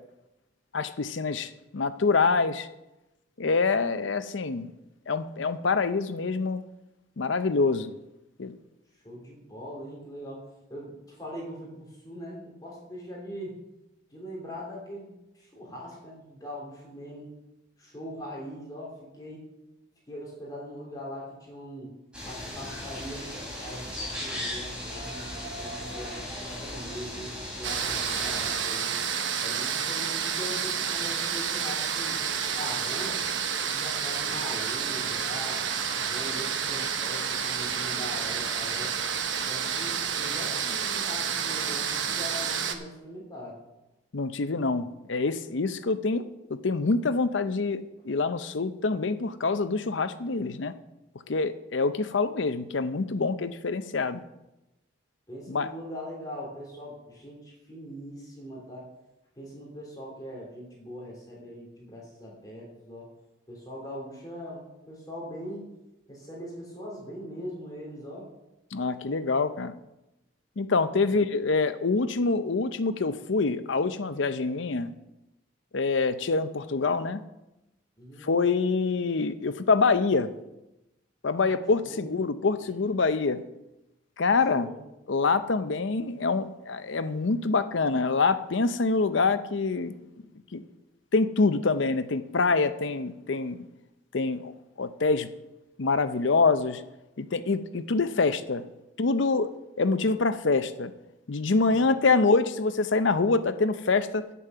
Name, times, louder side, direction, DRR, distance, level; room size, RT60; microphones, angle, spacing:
voice 1, 0.7-2.7 3.4-4.7 5.1-6.6 7.2-7.9 8.4-8.5 44.1-50.7 51.3-54.2 55.5-55.7 68.7-69.8 70.6-74.9 75.7-77.2 78.2-80.3 81.2-83.4 84.2-84.7 85.1-89.9 90.5-90.6 91.1-93.6 94.1-94.5 94.8-95.3 95.8-96.8 97.2-98.6 99.0-100.9 101.3-104.3, left 4 dB, 70° left, 12 dB, 0.6 m, -26 dB
voice 2, 9.0-10.4 10.7-13.6 14.1-17.3 17.8-19.4 20.1-21.9 22.2-25.3 25.5-29.0 29.4-32.2 32.5-33.2 33.6-35.6 36.0-39.0 39.5-43.6 55.3-58.9 59.4-63.1 63.5-65.7 66.1-68.3 71.1-71.2 78.0-78.3 81.4-82.1 84.5-84.8, equal, 20° left, -4 dB, 3.2 m, -41 dB
sound 1, 22.1-28.5, left 1 dB, 5° right, 3.4 m, -37 dB
sound 2, 27.6-42.8, right 7 dB, 70° right, 1.0 m, -30 dB
9.2 x 8.4 x 6.7 m, 0.95 s
head